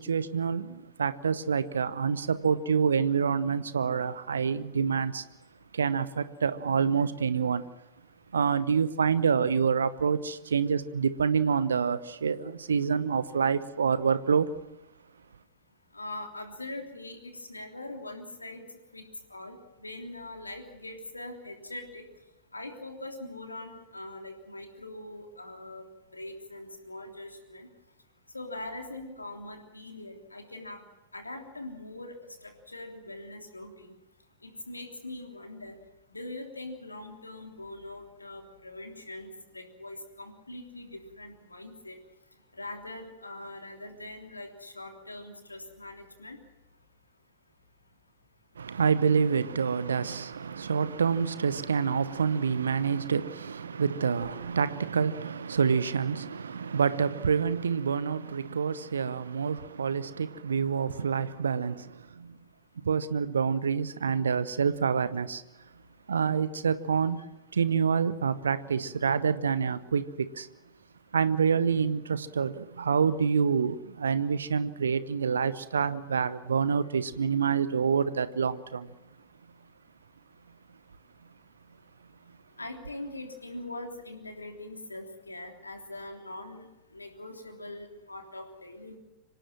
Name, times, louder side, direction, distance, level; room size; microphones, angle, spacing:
voice 1, 0.0-5.2 5.7-7.6 8.3-14.5 48.6-62.4 62.8-65.4 66.1-67.2 67.5-70.5 71.1-78.9, right 6 dB, 70° right, 0.9 m, -27 dB
voice 2, 15.9-18.6 18.9-19.0 19.3-22.0 22.5-25.9 26.1-27.7 28.3-30.8 31.1-32.2 32.4-33.9 34.4-35.7 36.1-42.0 42.6-46.4 67.2-67.3 82.6-86.7 86.9-89.0, left 2 dB, 80° left, 3.3 m, -42 dB
25.5 x 18.5 x 7.5 m
figure-of-eight pair, 90°, 0 cm